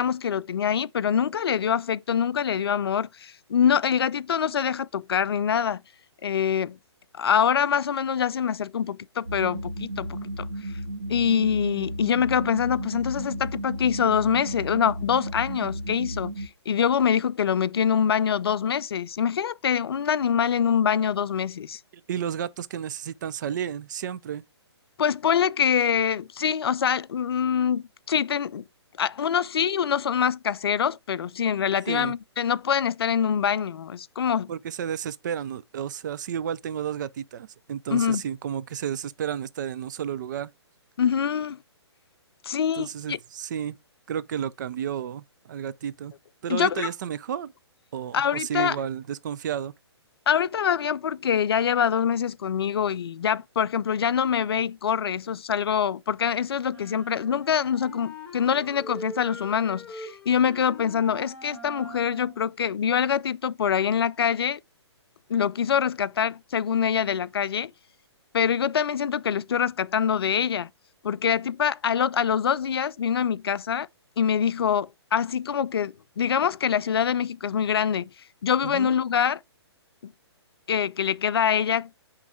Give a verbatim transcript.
Digamos que lo tenía ahí, pero nunca le dio afecto, nunca le dio amor. No, el gatito no se deja tocar ni nada. Eh, ahora más o menos ya se me acerca un poquito, pero poquito, poquito. Y y yo me quedo pensando, pues, entonces, ¿esta tipa qué hizo dos meses? O no, dos años, ¿qué hizo? Y luego me dijo que lo metió en un baño dos meses. Imagínate un animal en un baño dos meses. Y los gatos que necesitan salir, siempre. Pues ponle que sí, o sea, mm, sí, ten ah, unos sí, unos son más caseros, pero sí, Sí, relativamente no pueden estar en un baño. Es como porque se desesperan. O o sea, sí, igual tengo dos gatitas. Entonces, ujú, sí, como que se desesperan estar en un solo lugar. ujú. Sí, Entonces, eh, y sí, creo que lo cambió al gatito. Pero yo ahorita ya creo está mejor. O, o sigue ahorita igual desconfiado. ahorita va bien porque ya lleva dos meses conmigo y ya, por ejemplo, ya no me ve y corre. Eso es algo porque eso es lo que siempre nunca, o sea, como que no le tiene confianza a los humanos. Y yo me quedo pensando, es que esta mujer yo creo que vio al gatito por ahí en la calle, lo quiso rescatar, según ella, de la calle, pero yo también siento que lo estoy rescatando de ella, porque la tipa al ot a los dos días vino a mi casa y me dijo, así como que digamos que la Ciudad de México es muy grande. Yo vivo en Ujú. un lugar, eh, que le queda a ella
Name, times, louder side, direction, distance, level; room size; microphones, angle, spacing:
voice 1, 0.0-5.8 6.2-6.8 7.2-10.7 11.1-21.8 25.0-28.6 29.0-34.5 37.9-38.2 41.0-41.6 42.4-43.2 46.5-46.9 48.1-48.8 50.3-64.6 65.3-67.7 68.3-70.7 71.0-73.9 74.2-78.1 78.4-79.4 80.0-80.1 80.7-81.9, left 8 dB, 60° left, 0.4 m, -25 dB
sound 1, 9.2-16.5, right 1 dB, 85° right, 1.0 m, -34 dB
voice 2, 21.9-24.4 31.9-32.1 34.5-40.5 42.7-43.8 44.1-46.1 46.4-47.5 47.9-49.7 78.6-78.9, right 9 dB, 45° right, 0.5 m, -32 dB
sound 2, 56.7-62.4, left 1 dB, 5° left, 2.3 m, -42 dB
9.2 x 3.2 x 3.5 m
figure-of-eight pair, 130°, 14 cm